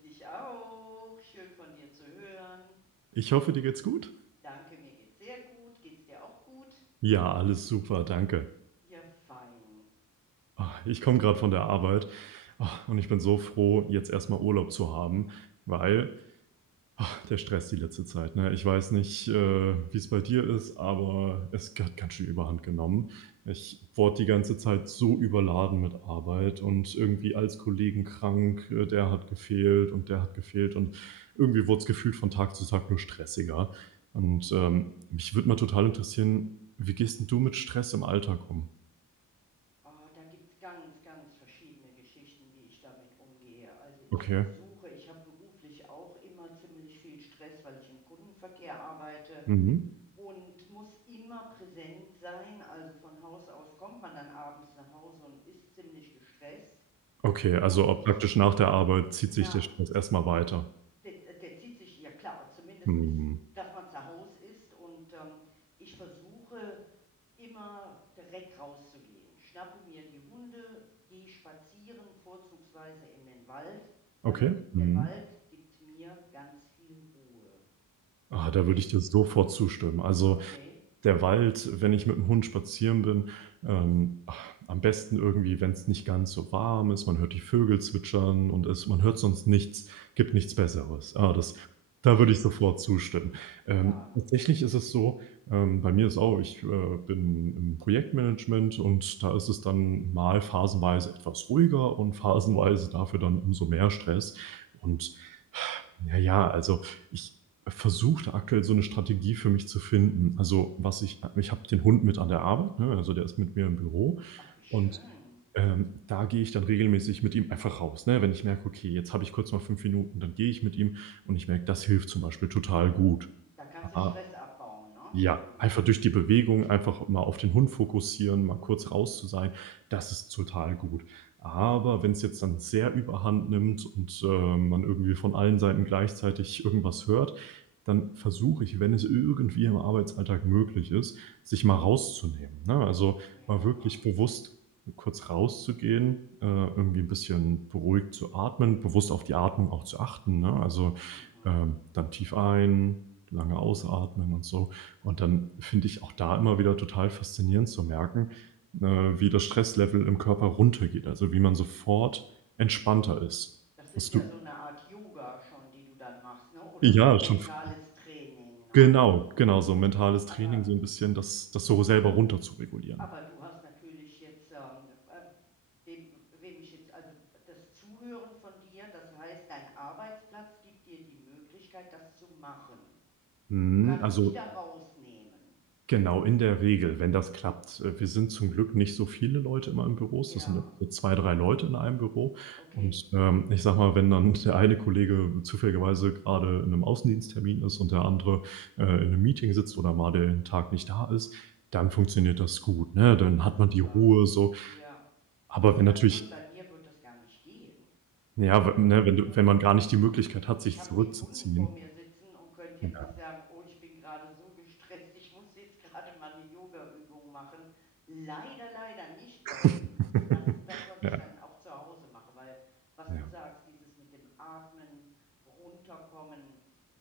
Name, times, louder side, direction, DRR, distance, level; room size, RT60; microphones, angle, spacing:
voice 1, 0.0-2.8 4.4-6.8 8.8-9.8 27.0-27.1 39.8-49.4 50.2-56.7 57.6-58.0 59.3-59.7 61.0-63.2 63.5-66.8 67.4-70.8 71.1-73.8 74.3-74.5 74.8-75.2 75.8-77.6 78.5-78.9 80.3-80.8 92.1-92.2 93.8-94.1 114.4-115.4 123.6-125.9 143.3-143.9 151.1-151.6 163.8-169.0 170.3-170.6 173.0-175.3 175.9-177.2 177.5-182.9 183.8-185.6 190.3-190.7 192.6-193.0 203.4-204.0 204.7-205.0 205.9-207.9 208.7-208.9 209.2-209.4 210.6-219.9 220.3-220.4 220.7-222.5 223.0-225.0 225.4-226.6, equal, 5° left, -4 dB, 3.0 m, -49 dB
voice 2, 3.2-4.1 7.0-8.5 10.6-16.1 17.0-33.9 34.1-36.5 36.8-38.7 44.1-44.5 49.5-49.9 57.2-59.7 59.9-60.7 62.9-63.4 74.2-75.1 78.3-80.6 81.0-91.7 92.0-107.3 107.7-114.4 114.7-115.0 115.5-123.2 123.9-124.1 125.1-144.5 145.0-153.0 153.3-158.5 158.7-162.2 162.6-163.5 164.0-164.2 166.8-167.4 168.7-173.0 183.5-184.3 185.9-204.8 205.5-206.2 208.4-211.1 211.3-211.7 212.8-213.1 219.5-219.8 220.1-221.2 223.1-223.2, right 12 dB, 75° right, 13 dB, 0.5 m, -27 dB
9.9 x 8.6 x 4.5 m, 0.73 s
wide cardioid pair, 180°, 33 cm